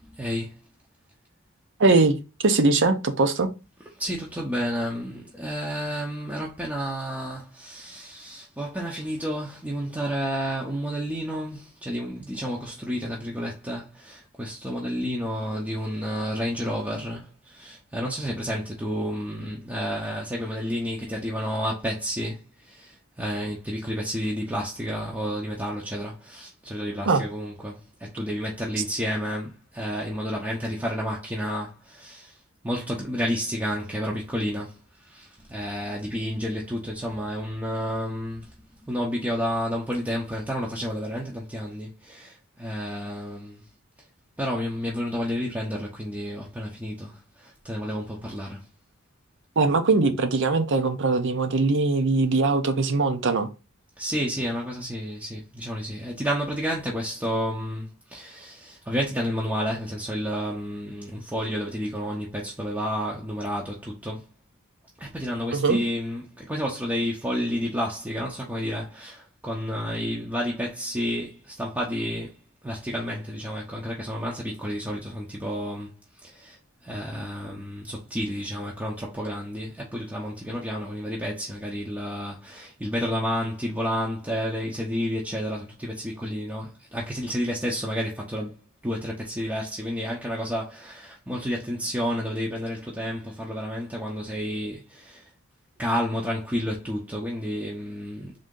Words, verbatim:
Ehi, Ehi, che si dice? Tutto a posto? sì, tutto bene. Ehm, ero appena... Ho appena finito di montare un modellino, cioè di, diciamo costruire, tra virgolette, questo modellino di un eh, Range Rover. Eh, non so se sei presente tu, mm, eh, sai quei modellini che ti arrivano a pezzi, eh, dei piccoli pezzi di, di plastica o di metallo, eccetera. Di solito di plastica Ah, comunque. E tu devi metterli insieme, eh, in modo da veramente rifare la macchina molto realistica anche, però piccolina. Eh, dipingerli e tutto, insomma, è un, um, un hobby che ho da, da un po' di tempo, in realtà non lo facevo da veramente tanti anni. Ehm, Però mi, mi è venuto voglia di riprenderlo e quindi ho appena finito. Te ne volevo un po' parlare. eh, ma quindi praticamente hai comprato dei modellini di, di auto che si montano? Sì, sì, è una cosa sì, sì, diciamo di sì. E ti danno praticamente questo... mh, ovviamente ti danno il manuale, nel senso il, um, un foglio dove ti dicono ogni pezzo dove va, numerato e tutto. E poi ti danno Mhm. questi, che come se fossero dei fogli di plastica, non so come dire, con eh, i vari pezzi stampati verticalmente, diciamo, ecco, anche perché sono abbastanza piccoli di solito, sono tipo ehm, sottili, diciamo, ecco, non troppo grandi, e poi tu te la monti piano piano con i vari pezzi, magari il, il vetro davanti, il volante, le- i sedili, eccetera, sono tutti pezzi piccolini, no? Anche se il sedile stesso magari è fatto da due o tre pezzi diversi, quindi è anche una cosa molto di attenzione, dove devi prendere il tuo tempo, farlo veramente quando sei calmo, tranquillo e tutto, quindi mh,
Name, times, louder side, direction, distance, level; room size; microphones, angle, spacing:
voice 1, 0.0-0.6 4.0-32.3 32.6-34.8 35.0-38.5 38.8-43.6 44.4-48.6 54.0-64.3 65.0-72.4 72.6-75.9 76.2-76.6 76.8-88.6 88.8-95.3 95.8-98.3, equal, 10° right, 0.6 m, -30 dB
voice 2, 1.8-3.5 27.1-27.2 49.6-53.5 65.5-65.8, right 3 dB, 60° right, 0.7 m, -21 dB
3.7 x 2.7 x 3.7 m
head